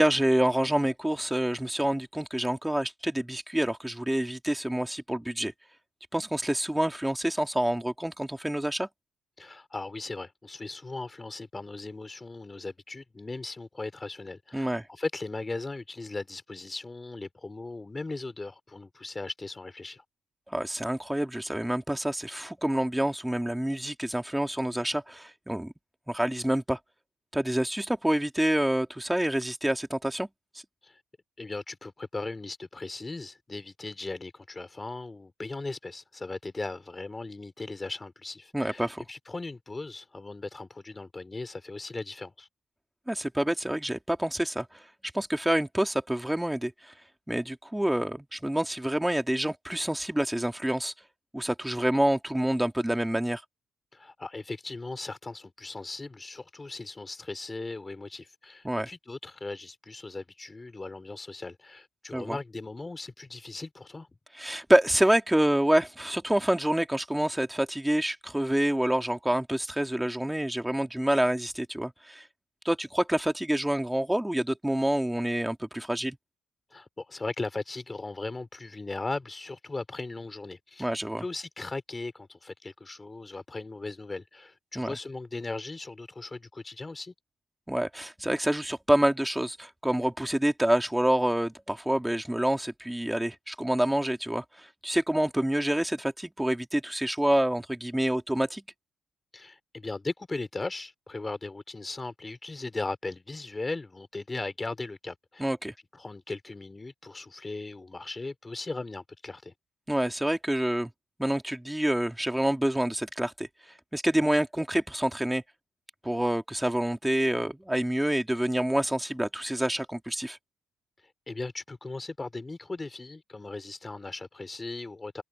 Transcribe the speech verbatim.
Hier, j'ai en rangeant mes courses, heu, je me suis rendu compte que j'ai encore acheté des biscuits alors que je voulais éviter ce mois-ci pour le budget. Tu penses qu'on se laisse souvent influencer sans s'en rendre compte quand on fait nos achats? Alors oui, c'est vrai, on se fait souvent influencer par nos émotions ou nos habitudes, même si on croit être rationnel. Ouais. En fait, les magasins utilisent la disposition, les promos ou même les odeurs pour nous pousser à acheter sans réfléchir. Ah, c'est incroyable, je savais même pas ça. C'est fou comme l'ambiance ou même la musique les influence sur nos achats et on on le réalise même pas. T'as des astuces toi pour éviter, heu, tout ça et résister à ces tentations? C Eh bien, tu peux préparer une liste précise, d'éviter d'y aller quand tu as faim ou payer en espèces. Ça va t'aider à vraiment limiter les achats impulsifs. Ouais, pas Et faux. puis prendre une pause avant de mettre un produit dans le panier, ça fait aussi la différence. Ouais, c'est pas bête, c'est vrai que j'avais pas pensé ça. Je pense que faire une pause, ça peut vraiment aider. Mais du coup, heu, je me demande si vraiment il y a des gens plus sensibles à ces influences, ou ça touche vraiment tout le monde un peu de la même manière? Alors effectivement, certains sont plus sensibles, surtout s'ils sont stressés ou émotifs. Et Ouais, puis d'autres réagissent plus aux habitudes ou à l'ambiance sociale. Tu je vois. remarques des moments où c'est plus difficile pour toi? Bah, c'est vrai que, ouais, surtout en fin de journée quand je commence à être fatigué, je suis crevé ou alors j'ai encore un peu de stress de la journée et j'ai vraiment du mal à résister, tu vois? Toi, tu crois que la fatigue, elle joue un grand rôle ou il y a d'autres moments où on est un peu plus fragile? Bon, c'est vrai que la fatigue rend vraiment plus vulnérable, surtout après une longue journée. Ouais, je On peut vois. aussi craquer quand on fait quelque chose ou après une mauvaise nouvelle. Tu vois Ouais. ce manque d'énergie sur d'autres choix du quotidien aussi? Ouais, c'est vrai que ça joue sur pas mal de choses, comme repousser des tâches ou alors, heu, d parfois, beh, je me lance et puis allez, je commande à manger, tu vois? Tu sais comment on peut mieux gérer cette fatigue pour éviter tous ces choix, entre guillemets, «automatiques»? Eh bien, découper les tâches, prévoir des routines simples et utiliser des rappels visuels vont t'aider à garder le cap. Et OK. puis prendre quelques minutes pour souffler ou marcher peut aussi ramener un peu de clarté. Ouais, c'est vrai que je maintenant que tu le dis, heu, j'ai vraiment besoin de cette clarté. Mais est-ce qu'il y a des moyens concrets pour s'entraîner, pour, heu, que sa volonté, heu, aille mieux et devenir moins sensible à tous ces achats compulsifs? Eh bien, tu peux commencer par des micro-défis, comme résister à un achat précis ou retarder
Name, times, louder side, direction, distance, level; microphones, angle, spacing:
voice 1, 0.0-5.5 6.1-8.9 14.5-14.9 20.5-25.7 26.1-26.8 27.3-30.3 38.5-39.0 43.1-44.7 45.1-46.9 47.3-50.9 51.3-53.4 58.6-58.9 62.1-62.4 64.4-72.2 72.6-76.2 80.8-81.2 84.7-85.0 87.7-98.6 105.4-105.7 109.9-110.9 111.2-113.5 113.9-115.4 116.0-120.4, right 1 dB, 5° right, 2.3 m, -27 dB
voice 2, 9.4-20.0 30.8-31.0 31.4-42.5 53.9-64.1 76.7-80.9 81.2-87.1 99.3-109.5 121.3-125.2, left 3 dB, 20° left, 3.6 m, -38 dB
cardioid pair, 90°, 0 cm